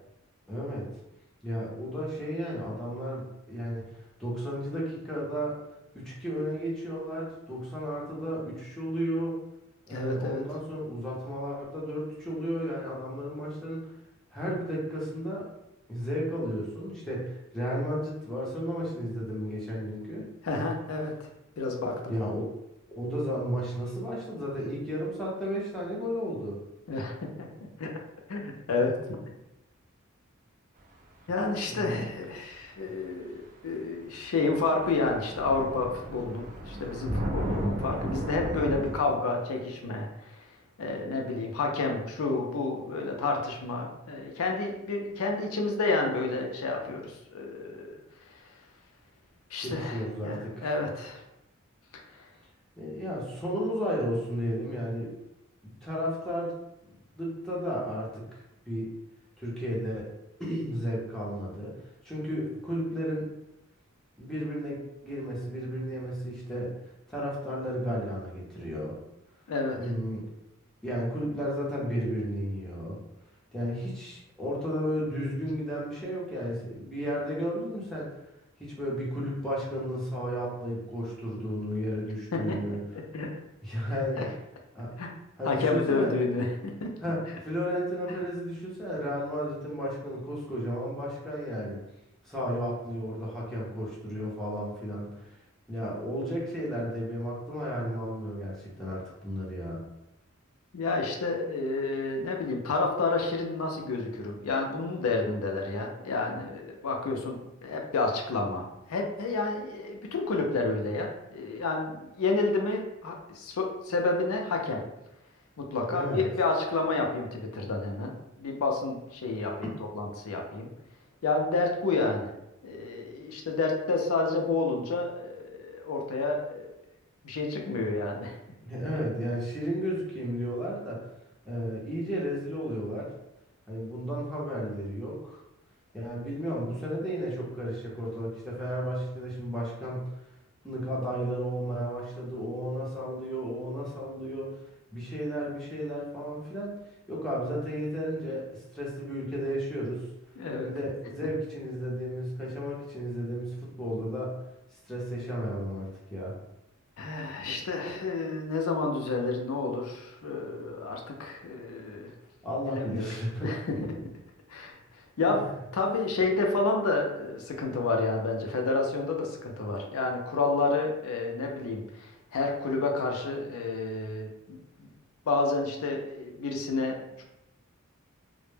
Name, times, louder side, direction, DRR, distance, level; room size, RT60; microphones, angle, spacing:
voice 1, 0.5-0.9 1.4-3.8 4.2-5.6 5.9-9.4 9.9-13.8 14.3-15.5 15.9-20.3 22.1-22.5 23.0-26.6 31.7-32.1 49.6-50.7 52.8-55.1 55.6-56.6 56.8-58.2 58.7-58.9 59.4-60.1 60.4-61.7 62.0-63.3 64.2-66.8 67.1-69.0 69.7-70.3 70.8-73.0 73.5-78.1 78.6-82.8 83.6-84.2 84.7-84.9 85.4-86.1 87.0-91.8 92.2-95.1 95.7-99.8 115.9-116.2 128.7-131.0 131.4-133.1 133.7-135.4 135.9-140.1 140.6-144.5 144.9-146.8 147.1-148.4 148.7-150.1 150.6-154.3 154.9-156.4 162.4-163.5 165.3-165.5, equal, ahead, -6 dB, 0.6 m, -33 dB
voice 2, 9.9-10.5 20.4-21.1 21.6-22.1 26.9-27.3 27.8-27.9 28.3-28.9 31.3-40.3 40.8-48.0 48.4-48.5 49.5-51.2 51.9-52.3 69.5-69.9 82.3-82.6 83.1-83.3 84.2-84.3 85.0-85.1 85.5-86.9 100.7-114.8 115.6-120.7 121.2-122.3 122.6-126.7 127.2-128.3 150.4-150.7 157.0-162.1 162.7-163.1 163.4-163.9 164.5-164.8 165.2-165.5 165.7-174.9 175.3-177.2, left 3 dB, 90° left, 1 dB, 0.4 m, -30 dB
sound 1, 32.9-33.0 34.1-34.2 34.4-39.0, right 1 dB, 40° right, 0.4 m, -34 dB
2.1 x 2.1 x 3.1 m, 0.89 s
head